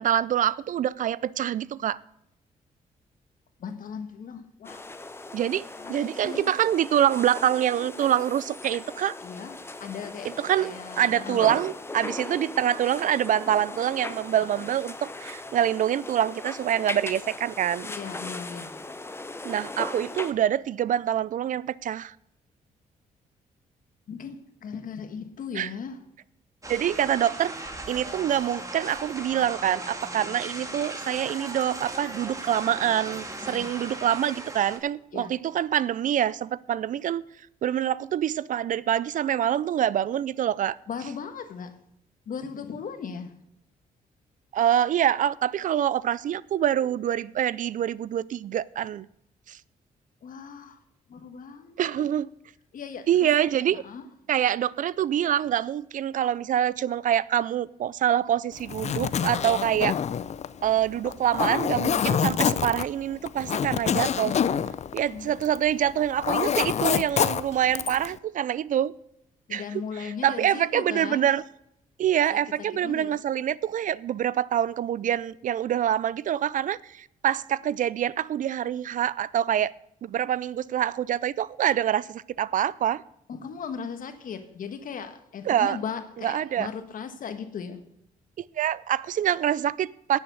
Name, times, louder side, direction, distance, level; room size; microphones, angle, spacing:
voice 1, 0.0-2.0 5.3-9.1 10.4-17.9 19.4-22.1 25.5-25.7 26.7-27.5 27.9-37.2 37.6-40.8 44.5-49.1 49.5-49.6 51.8-52.3 53.1-53.8 54.3-60.0 60.6-64.4 64.9-68.9 69.5-69.6 70.0-71.4 72.0-79.7 80.0-83.0 85.4-85.8 86.2-86.7 88.6-90.2, right 10 dB, 60° right, 0.4 m, -25 dB
voice 2, 3.6-4.8 5.8-6.5 9.2-10.3 10.6-11.5 17.8-18.7 24.1-26.0 33.4-33.7 35.1-35.3 40.9-41.7 42.3-43.3 50.2-50.8 51.1-52.0 52.7-53.3 53.7-54.0 65.1-65.4 69.5-71.3 72.3-72.4 72.8-73.1 83.3-87.8, left 6 dB, 65° left, 1.4 m, -37 dB
amb train bxl, 4.6-20.3, left 2 dB, 15° left, 0.8 m, -39 dB
sound 1, 26.6-34.8, right 2 dB, 20° right, 1.9 m, -38 dB
Zipper (clothing), 58.6-65.7 66.0-68.1, left 8 dB, 50° left, 0.5 m, -26 dB
10.0 x 7.2 x 6.8 m
cardioid pair, 75°, 15 cm